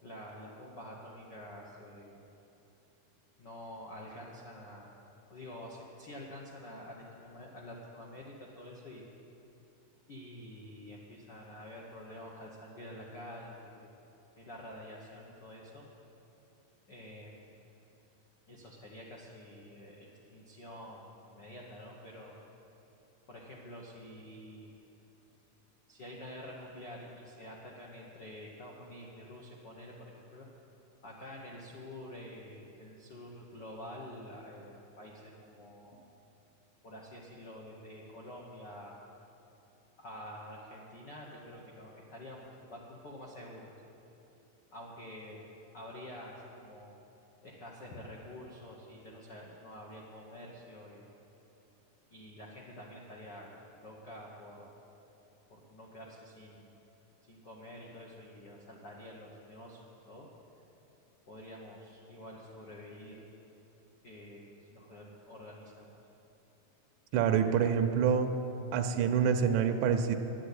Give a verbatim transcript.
Claro, un bomba atómicas eh, no alcanzan a, digo, sí, sí alcanzan a, a Latinoam- a Latinoamérica, todo eso, y, y empiezan a haber problemas al salir a la calle, porque la radiación y todo eso. eh, Eso sería casi eh, extinción inmediata, ¿no? Pero, por ejemplo, si, si hay una guerra nuclear y se atacan entre Estados Unidos y Rusia, poner, por ejemplo, acá en el sur, eh, el sur global, eh, países como, por así decirlo, desde Colombia a Argentina, yo creo que no- estarían ba- un poco más seguros, aunque habría así como escasez de recursos y de, no, sé, no habría comercio y, y la gente también estaría loca por, por no quedarse sin, sin comer y todo eso y asaltaría los negocios y todo. Podríamos igual sobrevivir eh, si nos organizamos. Claro, y por ejemplo, así en un escenario parecido.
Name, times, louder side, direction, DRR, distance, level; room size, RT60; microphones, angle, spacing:
voice 1, 0.0-2.2 3.4-4.9 5.3-9.0 10.1-13.9 14.4-15.9 16.9-17.4 18.5-22.4 23.3-24.7 25.9-30.5 31.0-36.0 36.8-39.0 40.0-43.7 44.7-46.9 47.4-51.1 52.1-54.7 55.5-56.7 57.2-60.3 61.3-63.2 64.0-66.0 67.1-67.5, left 1 dB, 75° left, -3 dB, 1.0 m, -48 dB
voice 2, 67.1-68.3 68.7-70.1, right 7 dB, 75° right, 5 dB, 2.1 m, -26 dB
11.0 x 8.2 x 10.0 m, 2.9 s
omnidirectional pair, 4.0 m